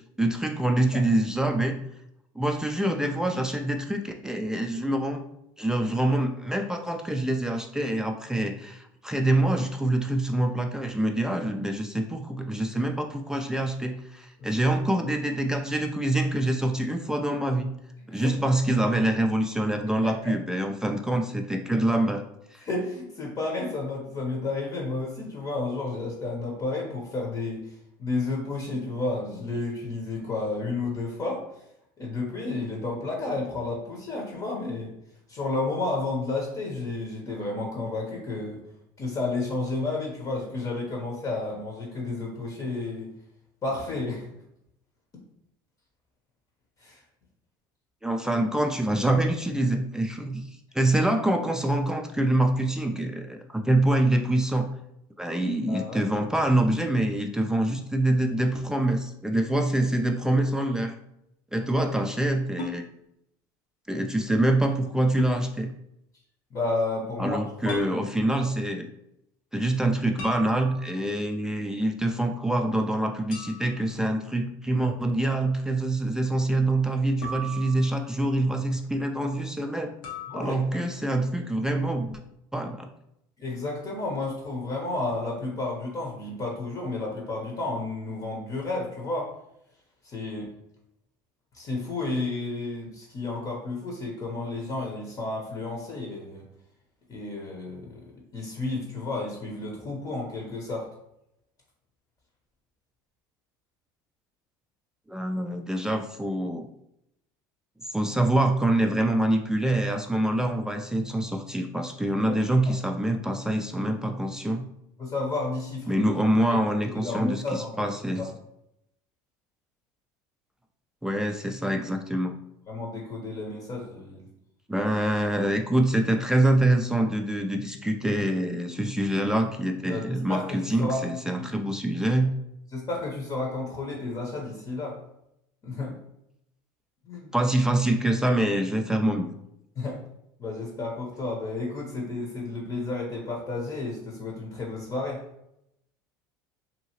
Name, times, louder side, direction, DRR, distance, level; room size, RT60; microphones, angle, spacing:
voice 1, 0.2-1.8 2.4-5.2 5.6-17.7 18.1-22.2 22.5-22.6 48.0-50.4 50.7-54.7 55.2-60.9 61.5-62.9 63.9-65.7 67.2-68.9 69.5-79.9 80.3-82.2 82.5-82.9 105.1-106.7 107.9-114.7 115.9-118.2 121.0-122.3 124.7-132.3 137.3-139.3, right 1 dB, 5° right, 4 dB, 0.3 m, -25 dB
voice 2, 20.0-20.3 22.6-31.4 32.0-34.9 35.3-38.6 39.0-43.1 43.6-44.3 46.8-47.0 55.7-56.0 61.6-61.7 66.5-67.4 67.6-67.9 80.3-80.6 83.4-89.3 90.0-90.5 91.5-96.5 97.1-100.9 112.1-112.3 112.6-112.7 115.0-116.0 116.5-116.6 116.9-117.9 118.2-118.3 122.7-124.2 129.9-131.0 132.7-135.0 135.6-136.0 137.0-137.3 139.8-140.0 140.4-145.2, left 3 dB, 35° left, -1 dB, 0.8 m, -31 dB
sound 1, 62.6-62.8 65.2-65.4 67.7-67.9 70.2-71.1 73.3-73.9 77.2-78.1 80.0-80.4, left 1 dB, 85° left, 0.8 m, -37 dB
2.8 x 2.6 x 2.9 m, 0.78 s
hypercardioid pair, 85°, 10 cm